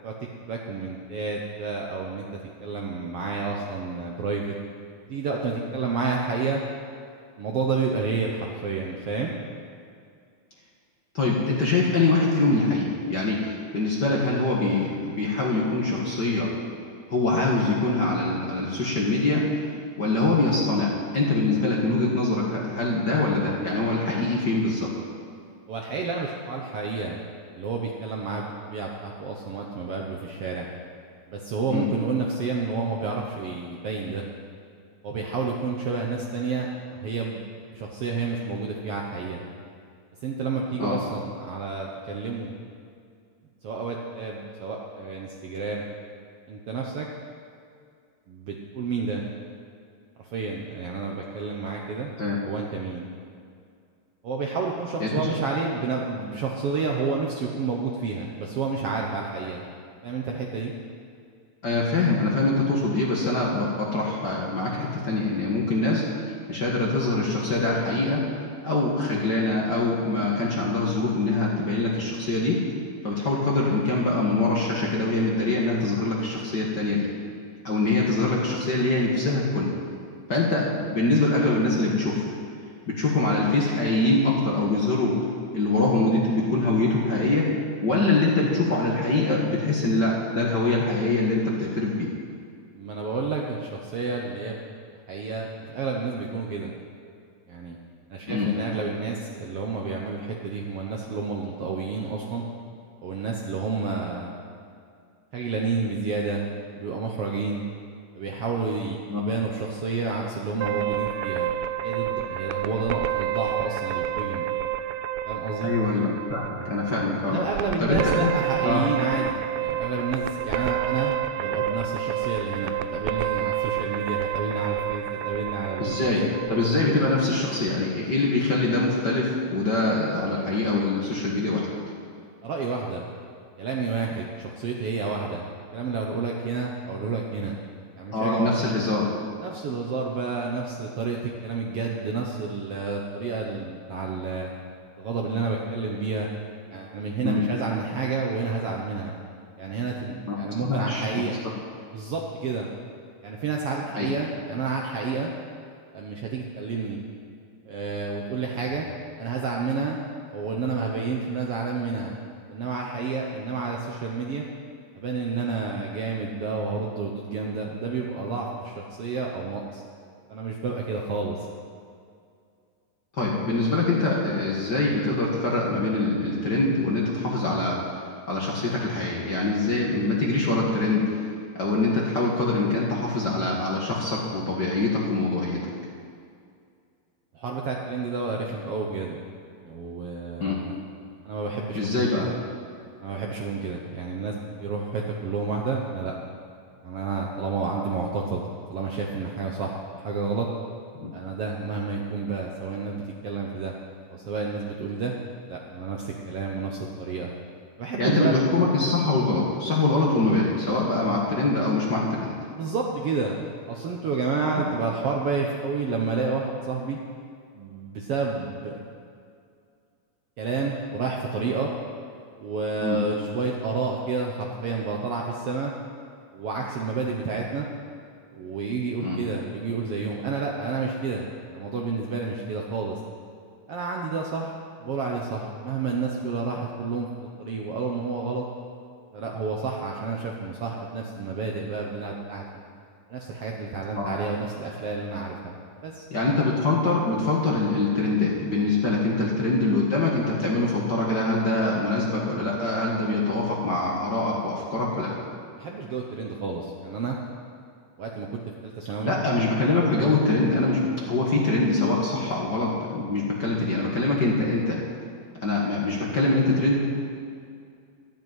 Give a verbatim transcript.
اللي هو تاخد بقى كومنتات بقى أو إن أنت تتكلم معاه أصلًا private تيجي وقت ما تتكلم معاه الحقيقة، الموضوع ده بيبقى غير حرفيًا، فاهم؟ طيب أنت شايف أنهي واحد فيهم الحقيقي؟ يعني بالنسبة لك هل هو بي بيحاول يكون شخصية هو عاوز يكونها على ال على السوشيال ميديا والّا هو بيصطنعها؟ أنت بالنسبة لك من وجهة نظرك ه هل ده والّا ده؟ يعني هو الحقيقي فين بالضبط؟ هو الحقيقي اللي أنا باشوف معاه الحقيقة، اللي هو بيتكلم معاه بالطبيعة بتاعته أصلًا وقت ما باقابله في الشارع، بس هو ممكن إمم. نقول نفسيًا إن هو ما بيعرفش يبيّن ده، هو بيحاول يكون شبه ناس تانية هي م شخصية هي مش موجودة فيه على الحقيقة، بس أنت لمّا بتيجي آه. أصلًا على تكلمه سواء واتساب سواء إنستجرام، أنت نفسك بتقول مين ده؟ حرفيًا، يعني أنا باتكلم معاه كده، هو آه. أنت مين؟ هو بيحاول يكون شخص هو مش عليه بن بشخصية هو نِفْسه يكون موجود فيها، بس هو مش عارف على الحقيقة، فاهم أنت الحتّة دي؟ أنا فاهم، أنا فاهم أنت تقصد إيه، بس أنا ب باطرح معاك حتّة تانية، إن ممكن ناس مش قادرة تظهر الشخصية دي على الحقيقة أو خجلانة أو ما كانش عندها الظروف إنها تبيّن لك الشخصية دي، فبتحاول قدر الإمكان بقى من ورا الشاشة كده وهي متدارية إنها تظهر لك الشخصية التانية دي، أو إن هي تظهر لك الشخصية اللي هي نِفْسها تكونها. فأنت بالنسبة لأغلب الناس اللي بتشوفهم، بتشوفهم على الفيس حقيقيين أكتر أو بيظهروا اللي وراهم ودي ت بتكون هويتهم حقيقية، والّا اللي أنت بتشوفه على الحقيقة بتحس إن لأ، ده الهوية الحقيقية اللي أنت بتعترف بيها؟ ما أنا باقول لك الشخصية اللي هي الحقيقة مش أغلب الناس بيكونوا كده، يعني أنا شايف إن إمم. أغلب الناس اللي هم بيعملوا الحتّة دي هم الناس اللي هم المنطويين أصلًا، أو الناس اللي هم خجلانين بزيادة، بيبقوا محرجين، بيحاولوا ي آه. يبانوا بشخصية عكس اللي هم موجودين فيها، هي دي الض هي هو ده نقطة الضعف أصلًا اللي فيهم، فاهم قصدي؟ أيوه، أيوه، أنا فاهمك، أنا فاهمك آه. إنما أغلب طَب أنت الناس لأ، حقيقيين آه. عادي، يعني أغلب الناس يعني أنا أنا بابقى بنفس الشخصية اللي هنا، هتقابلني على السوشيال ميديا، هتقابلني على الفيس، هتقابلني على إزاي؟ الإنستجرام. طَب إزاي بتبقى نفس الشخصية؟ يعني إيه اللي بيخلّي ده مختلف وده على الحقيقة والسوشيال ميديا واحد؟ آرائي واحدة، كلامي واحد، شخصيتي هي واحدة، الكلام اللي هاقوله لك هنا هاقوله لك هنا، يعني مش هاجي آه، نفس مثلًا الهزار. نفس الهزار بقى، نفس طريقة الكلام الجد، نفس ال الطريقة ال بتاع ال الغضب اللي أنا باتكلم بيها، يعني من هنا مش إمم. هازعل من حاجة وهنا هازعل منها، يعني هنا ت ما يعني ممكن على بتصطنعش، ما الحقيقة بتصط بالضبط كده، يعني في ناس على أيوه. الحقيقة يعني أنا على الحقيقة مش هتيجي تكلمني آآ وتقول لي حاجة أنا هازعل منها، أو إن أنا ما هابيّنش إن أنا زعلان منها، إنما على الحقيقة إنما على السوشيال ميديا هابان إن أنا جامد بقى وهارُد ردود جامدة، ده بيبقى ضعف في الشخصية أو نقص، فأنا مش بابقى كده خالص. طيب بالنسبة لك أنت أ إزاي بتقدر تفرّق ما بين ال الtrend وإن أنت تحافظ على على شخصيتك الحقيقية؟ يعني إزاي ما تجريش ورا الtrend أو إن أنت تحاول قدر الإمكان تحافظ على على شخصك وطبيعيتك وموضوعيتك؟ الحوار بتاع الtrend ده بقى رخم أوي بجد، إمم. وأنا ما باحبش إزاي أكون بقى؟ كده، أنا ما باحبش أكون كده، يعني الناس بيروحوا في حتة كلّهم واحدة، أنا لأ، أنا طالما عندي معتقد، طالما شايف إن حاجة صح وحاجة غلط، أنا ده مهما يكون بقى سواء الناس بتتكلم في ده أو سواء الناس بتقول ده، لأ، أنا نفس الكلام ونفس الطريقة، ما يعني باحبش أنت اللي بقى بيحكمك الصح والغلط، الصح والغلط والمبادئ، سواء بقى مع الtrend أو مش مع الtrend. بالضبط كده، أصل أنتم يا جماعة بتبقى الحوار بايخ أوي لمّا ألاقي واحد صاحبي بسبب كلام ورايح في طريقة إمم. وشوية آراء كده حرفيًا بقى طالعة في السما وعكس المبادئ بتاعتنا، وييجي يقول إمم. كده، وييجي يقول زيّهم، أنا لأ، أنا مش كده، الموضوع بالنسبة لي مش كده خالص، أنا عندي ده صح باقول عليه صح، مهما الناس كلها راحت كلّهم في الطريق وقالوا إن هو غلط، فلأ هو صح عشان أنا شايفه إنه صح بنفس المبادئ بقى بناء بتاعتي، نفس الحاجات اللي اتعلمت آه. عليها ونفس الأخلاق اللي أنا عارفها، بس. يعني أنت بتفلتر بتفلتر ال الترندات، بالنسبة لك أنت الtrend اللي قدّامك أنت بتعمل له فلترة كده، هل ده مناسبك والّا لأ، هل ده بيتوافق مع آرائك وأفكارك والّا لأ؟ ما باحبش جو الtrend خالص، يعني أنا وقت ما كنت في تالتة ثانوي لأ، مش باكلمك في جو الtrend، أنا مش هو في trend سواء صح أو غلط، مش باتكلم في دي، أنا باكلمك أنت أنت، أنا م مش باتكلم إن أنت trend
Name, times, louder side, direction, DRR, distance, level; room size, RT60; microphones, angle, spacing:
voice 1, 0.4-2.2 2.6-4.5 5.1-6.6 7.4-9.3 25.7-27.2 27.5-30.7 31.3-34.2 35.0-37.4 37.7-39.4 40.2-42.5 43.6-45.8 46.5-47.1 48.3-49.2 50.2-52.1 52.4-53.1 54.2-59.6 60.0-60.7 92.7-94.6 95.1-96.7 97.5-97.8 98.1-102.4 103.0-104.3 105.3-106.4 106.7-107.6 108.1-111.5 111.8-114.5 115.2-115.7 117.3-126.0 126.2-126.3 132.4-133.1 133.6-135.5 135.7-137.5 138.0-138.6 139.4-144.5 145.0-146.3 146.7-149.1 149.6-151.4 151.9-152.7 153.2-155.3 155.9-157.0 157.7-158.9 159.2-160.0 160.3-162.1 162.5-164.4 165.0-169.8 170.3-171.5 187.3-189.2 189.6-190.8 191.2-192.3 193.0-196.1 196.8-198.4 198.7-200.5 201.1-203.7 204.1-205.1 205.5-207.3 207.8-208.5 212.5-217.0 217.5-218.8 220.4-221.7 222.4-225.7 226.3-227.6 228.3-233.0 233.7-234.5 234.8-238.4 239.1-242.4 243.1-245.6 245.8-246.1 255.6-257.2 258.0-259.1, right 4 dB, 65° right, 0 dB, 1.5 m, -30 dB
voice 2, 11.1-16.5 17.1-24.9 31.7-31.9 40.8-41.0 52.2-52.4 55.0-55.3 61.6-68.2 68.6-72.6 73.0-77.1 77.6-79.7 80.3-82.2 82.9-85.2 85.5-92.1 98.3-98.5 109.1-109.3 115.6-117.4 117.8-118.3 118.6-118.8 125.8-126.2 126.5-131.7 138.1-139.0 147.2-147.4 150.3-150.4 150.6-151.2 153.9-154.1 173.1-177.8 178.3-185.6 190.4-190.6 191.7-192.3 201.0-201.1 208.0-212.3 214.5-214.6 222.8-223.0 229.0-229.2 244.0-244.1 246.1-255.1 259.0-264.8 265.4-266.8, left 2 dB, 45° left, -3 dB, 1.6 m, -24 dB
sound 1, 110.6-127.7, right 12 dB, 80° right, 1.6 m, -29 dB
13.5 x 8.1 x 9.2 m, 2.3 s
omnidirectional pair, 3.7 m